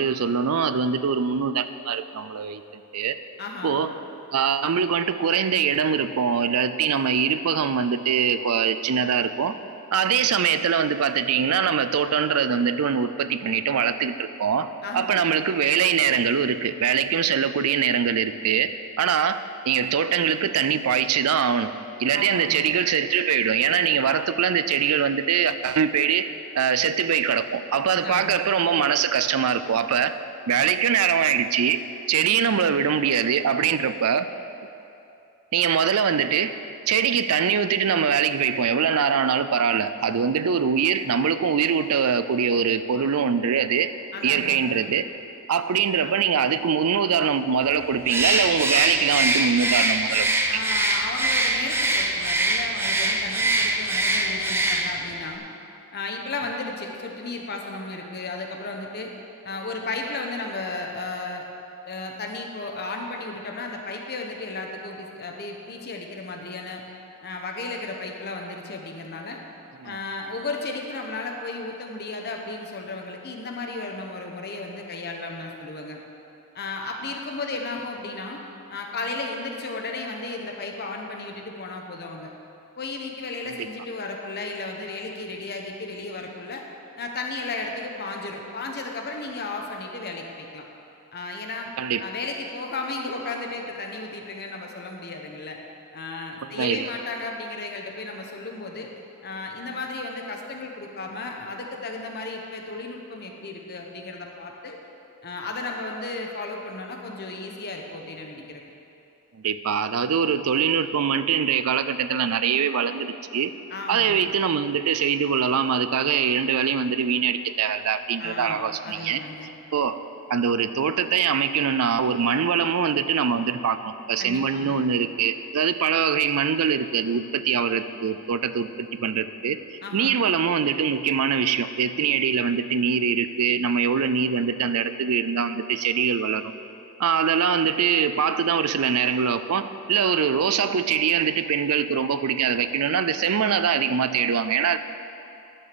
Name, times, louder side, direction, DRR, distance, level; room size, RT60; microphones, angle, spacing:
voice 1, 0.0-3.2 3.6-3.9 4.3-9.6 9.9-18.7 19.0-21.7 22.0-30.2 30.5-31.8 32.1-34.3 35.5-36.5 36.9-43.9 44.2-45.1 45.5-50.6 69.8-70.0 83.5-83.6 91.8-92.0 96.4-96.9 109.3-113.5 113.9-119.2 119.7-120.0 120.3-129.6 129.9-136.5 137.0-144.8, right 7 dB, 75° right, 12 dB, 0.5 m, -23 dB
voice 2, 3.4-3.8 14.8-15.3 22.1-22.6 28.0-28.4 44.1-44.6 50.5-55.4 55.9-59.1 59.4-61.5 61.9-66.8 67.2-69.4 69.8-76.0 76.5-78.4 78.7-82.3 82.8-86.6 87.0-90.6 91.1-91.7 92.0-95.6 95.9-98.9 99.2-104.8 105.2-108.6 113.7-114.3 118.2-119.5 124.2-124.8 129.8-130.2, left 3 dB, 50° left, 2 dB, 1.0 m, -34 dB
Bird, 48.1-55.1, right 2 dB, 10° right, 0.6 m, -23 dB
12.0 x 6.5 x 6.8 m, 2.8 s
head